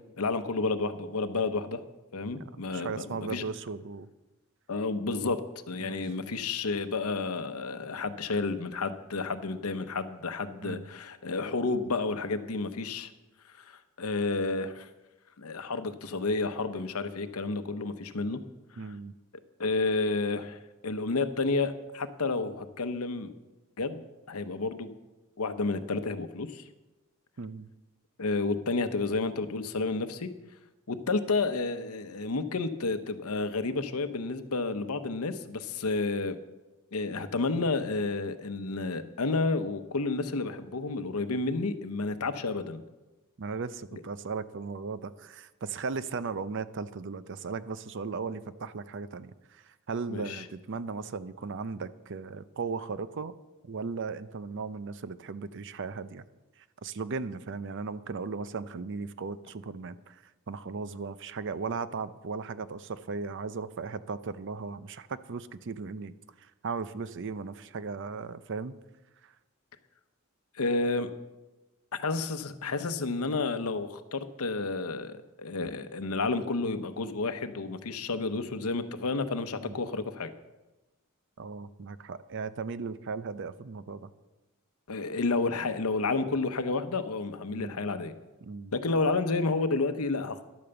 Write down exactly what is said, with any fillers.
العالم كله بلد واحده، ولا بلد واحده، فاهم؟ مفيش ما حاجة اسمها ما أبيض فيش. وأسود و... آه، بالظبط، يعني مفيش بقى حد شايل من حد، حد متضايق من حد، حد مم. آه، حروب بقى والحاجات دي مفيش. آه، حرب اقتصادية، حرب مش عارف ايه الكلام ده كله مفيش منه. مم. آه، الأمنية التانية حتى لو هتكلم جد هيبقى برضو واحدة من التلاتة هيبقوا فلوس. مم. آه، والتانية هتبقى زي ما انت بتقول السلام النفسي. والتالتة آه، آه، ممكن ت- تبقى غريبة شوية بالنسبة لبعض الناس، بس آه، آه، هتمنى آه، ان انا وكل الناس اللي بحبهم القريبين مني ما نتعبش ابدا. ما أنا لسه كنت أسألك في الموضوع ده، بس خلي استنى الأمنية التالتة دلوقتي. أسألك بس السؤال الأول يفتح لك حاجة تانية. هل آه، مش تتمنى مثلا يكون عندك آه، قوة خارقة، ولا أنت من نوع من الناس اللي تحب تعيش حياة هادية؟ أصله جن، فاهم يعني؟ أنا ممكن أقول له مثلا خليني في قوة سوبرمان، فأنا خلاص بقى مفيش حاجة، ولا هتعب ولا حاجة هتأثر فيا، عايز أروح في أي حتة أطير لها، مش هحتاج فلوس كتير لأني هعمل فلوس إيه؟ ما أنا مفيش حاجة، فاهم؟ آه، حاسس حاسس ان انا لو اخترت آه، آه، ان العالم كله يبقى جزء واحد ومفيش ابيض واسود زي ما اتفقنا، فانا مش هحتاج قوه خارقه في حاجه. أه معاك حق، يعني تميل للحياة الهادئة في الموضوع ده. آه، لو الح... لو العالم كله حاجه واحده اه هميل للحياه العاديه. مم. لكن لو العالم زي ما هو دلوقتي لا،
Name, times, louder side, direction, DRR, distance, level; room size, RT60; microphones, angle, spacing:
voice 1, 0.2-1.8 2.1-3.4 4.7-13.1 13.6-14.9 15.4-18.4 19.6-23.3 23.8-24.9 25.4-26.6 28.2-30.3 30.9-36.4 36.9-42.8 50.1-50.4 70.6-71.1 71.9-80.3 84.9-88.1 88.7-90.5, left 3 dB, 90° left, 10 dB, 0.8 m, -31 dB
voice 2, 2.5-4.1 5.8-6.0 10.6-10.8 18.8-19.1 27.4-27.7 43.4-53.3 53.6-56.3 56.6-68.8 69.2-69.3 79.6-79.8 81.4-84.1 87.5-87.8 88.4-88.7, right 4 dB, 60° right, 14 dB, 0.5 m, -37 dB
11.5 x 8.7 x 6.9 m, 1.1 s
head